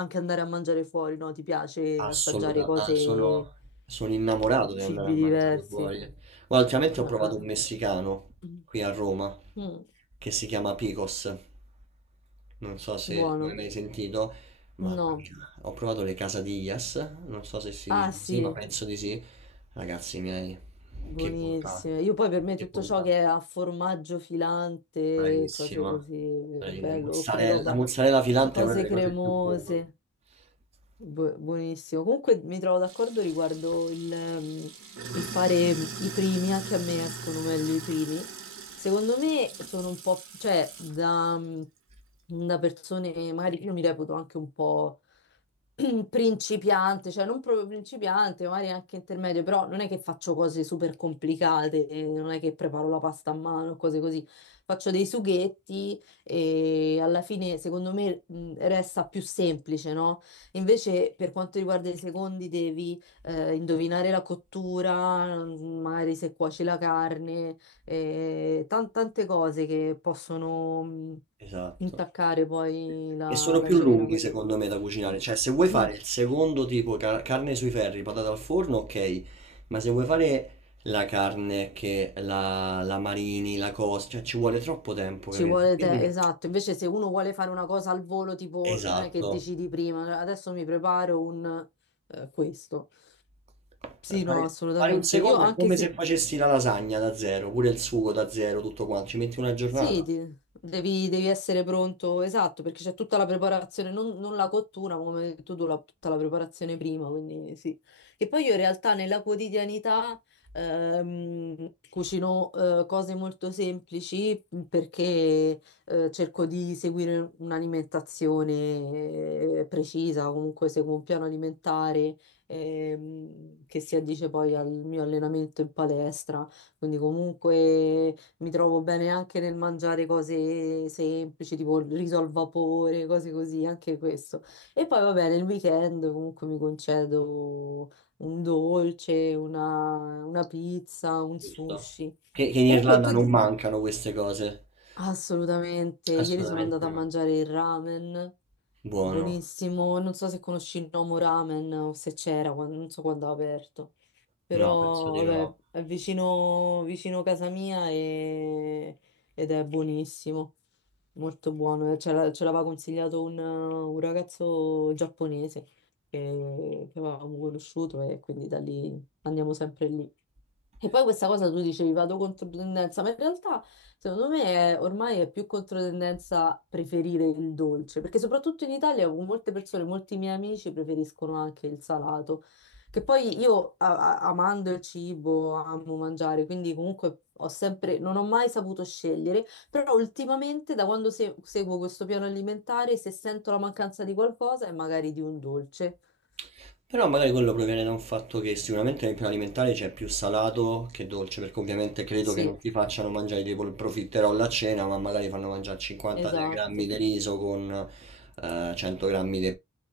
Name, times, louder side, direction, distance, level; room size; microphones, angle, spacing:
voice 1, 0.0-3.4 4.5-5.9 7.0-7.3 8.4-8.6 9.6-9.8 13.1-13.5 14.8-15.2 17.9-18.6 21.0-27.7 28.6-29.9 31.0-34.7 35.1-38.3 38.8-41.6 42.3-44.9 45.8-56.0 56.3-63.0 63.2-67.5 67.9-71.2 71.8-74.2 75.1-75.2 75.7-75.9 85.3-91.7 92.1-92.8 94.0-95.9 99.8-100.3 100.6-107.7 108.2-110.2 110.5-111.7 112.0-115.6 115.9-122.1 122.5-137.9 138.2-142.1 142.7-143.2 145.0-148.3 149.0-153.9 154.5-158.9 159.4-160.5 161.2-165.6 166.1-170.1 170.8-173.6 174.0-182.4 182.9-187.1 187.4-195.9 202.4-202.5 206.1-206.9, left 4 dB, 50° left, 0.5 m, -28 dB
voice 2, 2.0-3.4 3.9-8.2 8.7-9.4 10.2-11.4 12.6-14.5 14.8-15.0 15.3-19.3 19.8-20.6 21.0-21.8 22.7-22.9 25.2-26.0 26.6-29.1 29.4-29.8 71.4-71.7 73.3-80.5 80.8-86.1 88.6-89.4 93.8-94.5 94.8-100.0 141.4-141.9 142.3-144.6 144.9-145.0 146.2-147.0 148.8-149.3 154.5-154.7 155.1-155.5 196.4-209.5, right 3 dB, 30° right, 0.5 m, -28 dB
Sink (filling or washing), 32.9-41.0, right 5 dB, 65° right, 0.7 m, -40 dB
3.6 x 2.4 x 4.0 m
head